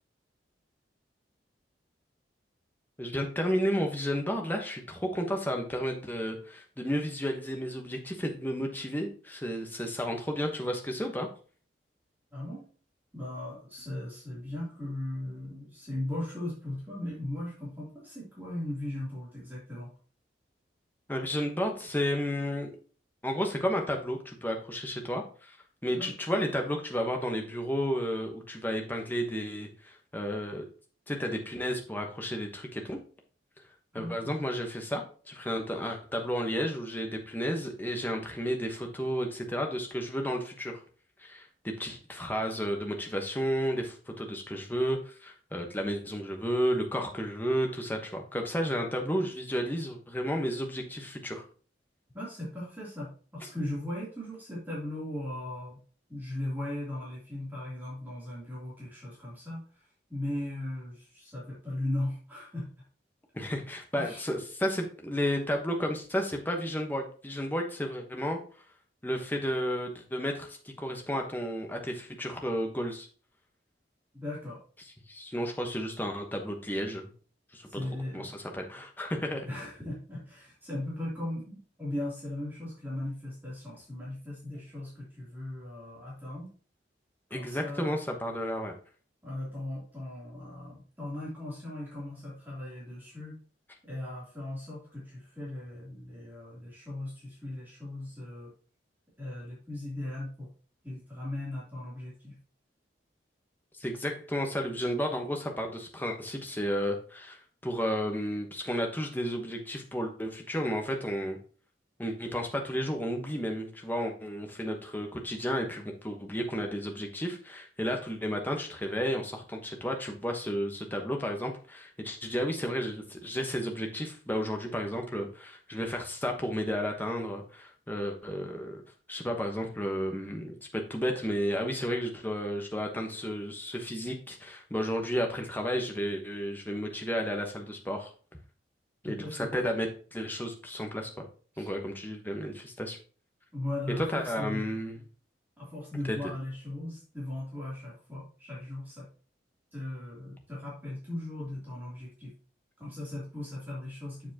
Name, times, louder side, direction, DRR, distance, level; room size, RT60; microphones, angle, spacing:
voice 1, 3.0-11.3 21.1-22.7 23.2-25.6 25.8-30.6 31.1-33.0 33.9-40.8 41.2-51.4 63.3-68.4 69.0-73.1 75.1-77.1 77.5-77.7 78.1-79.5 87.3-88.8 103.8-111.4 112.0-128.8 129.1-138.1 139.0-141.2 141.6-143.0 144.0-145.0 146.0-146.2, equal, 10° left, 2 dB, 1.1 m, -32 dB
voice 2, 12.3-12.7 13.1-19.9 25.9-26.1 33.9-34.4 52.1-55.8 56.1-62.7 63.9-64.3 74.1-74.6 77.6-78.3 79.4-86.5 87.3-88.0 89.2-93.4 93.8-98.5 99.2-100.5 100.8-102.4 139.0-139.5 141.5-141.7 143.5-144.7 145.6-149.1 149.7-152.3 152.8-154.3, left 1 dB, 10° right, -7 dB, 3.1 m, -38 dB
7.3 x 6.9 x 2.9 m, 0.40 s
head